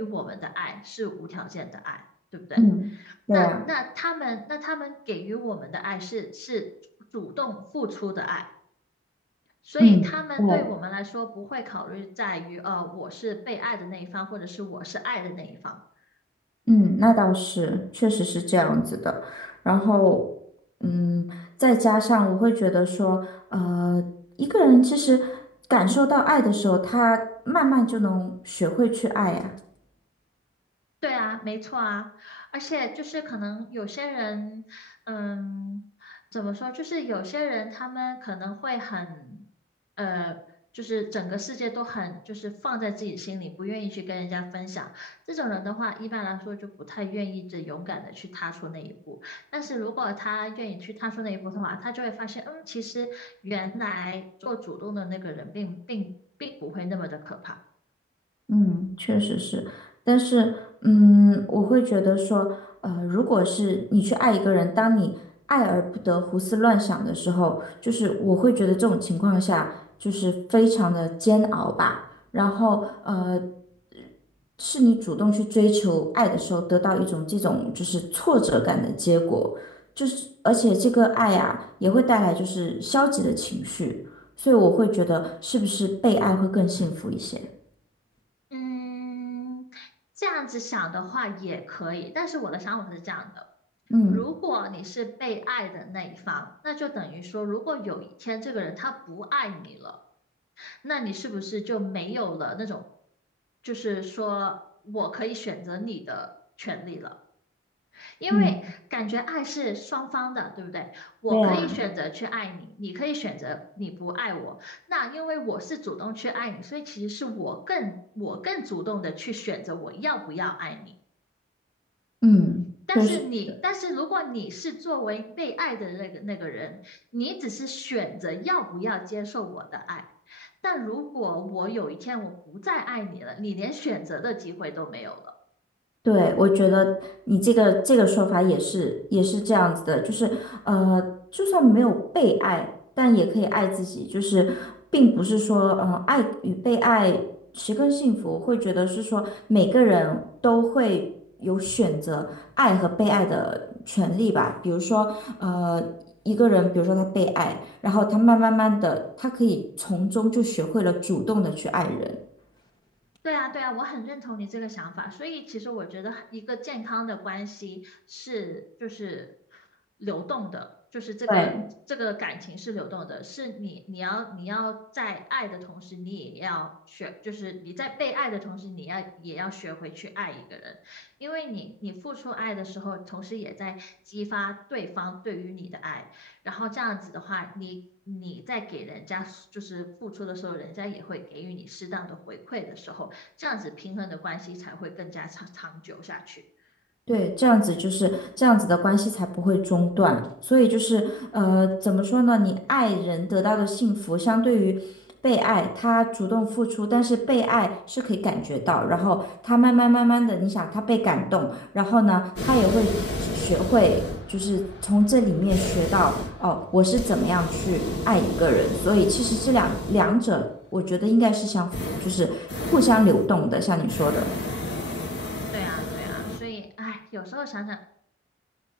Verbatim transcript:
我们的爱是无条件的爱，对不对？嗯，对啊。那那他们那他们给予我们的爱是是主动付出的爱，所以他们对我们来说不会考虑在于呃我是被爱的那一方，或者是我是爱的那一方。嗯，那倒是，确实是这样子的。然后，嗯，再加上我会觉得说，呃，一个人其实感受到爱的时候，他慢慢就能学会去爱呀。对啊，没错啊，而且就是可能有些人，嗯，怎么说？就是有些人他们可能会很，呃，就是整个世界都很就是放在自己心里，不愿意去跟人家分享。这种人的话，一般来说就不太愿意这勇敢的去踏出那一步。但是如果他愿意去踏出那一步的话，他就会发现，嗯，其实原来做主动的那个人并并并不会那么的可怕。嗯，确实是，但是，嗯，我会觉得说，呃，如果是你去爱一个人，当你爱而不得、胡思乱想的时候，就是我会觉得这种情况下就是非常的煎熬吧。然后，呃，是你主动去追求爱的时候，得到一种这种就是挫折感的结果，就是而且这个爱啊也会带来就是消极的情绪，所以我会觉得是不是被爱会更幸福一些？嗯，这样子想的话也可以，但是我的想法是这样的。嗯。如果你是被爱的那一方，那就等于说，如果有一天这个人他不爱你了，那你是不是就没有了那种，就是说我可以选择你的权利了？因为嗯，感觉爱是双方的，对不对？我可以对啊。选择去爱你，你可以选择你不爱我。那因为我是主动去爱你，所以其实是我更我更主动的去选择我要不要爱你。嗯，但确实是你，是。但是如果你是作为被爱的那个那个人，你只是选择要不要接受我的爱。但如果我有一天我不再爱你了，你连选择的机会都没有了。对，我觉得你这个这个说法也是也是这样子的，就是呃，就算没有被爱，但也可以爱自己，就是并不是说呃，爱与被爱谁更幸福，会觉得是说每个人都会有选择爱和被爱的权利吧。比如说呃，一个人，比如说他被爱，然后他慢慢慢的，他可以从中就学会了主动的去爱人。对啊，对啊，我很认同你这个想法。所以其实我觉得一个健康的关系是就是流动的，就是这个对。这个感情是流动的，是你你要你要在爱的同时，你也要学，就是你在被爱的同时，你要也要学会去爱一个人，因为你你付出爱的时候，同时也在激发对方对于你的爱，然后这样子的话，你你在给人家就是付出的时候，人家也会给予你适当的回馈的时候，这样子平衡的关系才会更加长长久下去。对，这样子就是这样子的关系才不会中断。所以就是呃，怎么说呢？你爱人得到的幸福，相对于被爱，他主动付出，但是被爱是可以感觉到，然后他慢慢慢慢的，你想他被感动，然后呢，他也会学会，就是从这里面学到哦，我是怎么样去爱一个人。所以其实这两两者，我觉得应该是相，就是互相流动的，像你说的。对啊，对啊，所以哎，有时候想想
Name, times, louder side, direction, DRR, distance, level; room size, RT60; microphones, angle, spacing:
voice 1, 0.0-2.0 2.3-2.6 3.0-6.6 7.1-8.4 9.6-15.8 31.0-39.4 40.0-40.3 40.7-56.1 56.4-57.5 88.5-89.9 90.2-93.4 94.1-99.9 100.6-102.8 103.6-104.5 104.8-106.3 106.6-107.1 107.9-120.9 122.9-130.0 130.3-135.3 163.2-169.7 170.0-170.6 170.9-171.5 171.9-187.8 188.1-196.4 225.5-227.8, left 1 dB, 60° left, 7 dB, 1.5 m, -32 dB
voice 2, 2.6-2.9 3.3-3.6 9.8-10.0 10.4-10.6 16.7-20.2 20.8-24.0 24.4-25.4 25.7-29.5 58.5-65.1 65.5-69.7 70.0-72.0 72.3-73.4 74.0-74.1 74.6-79.7 80.0-83.9 84.4-87.4 93.9-94.2 108.3-108.5 111.3-111.8 122.2-122.7 123.0-123.1 136.0-141.0 141.3-142.7 143.0-147.2 147.5-151.0 151.4-153.6 153.9-155.9 156.3-157.6 157.8-162.1 171.3-171.5 197.1-204.8 205.2-213.0 213.3-214.0 214.3-220.5 220.7-224.3, equal, 25° left, 5 dB, 1.9 m, -21 dB
sound 1, 212.4-220.3 221.7-223.3 223.8-226.4, left 1 dB, 85° left, 2.4 m, -31 dB
17.0 x 6.6 x 8.3 m, 0.65 s
head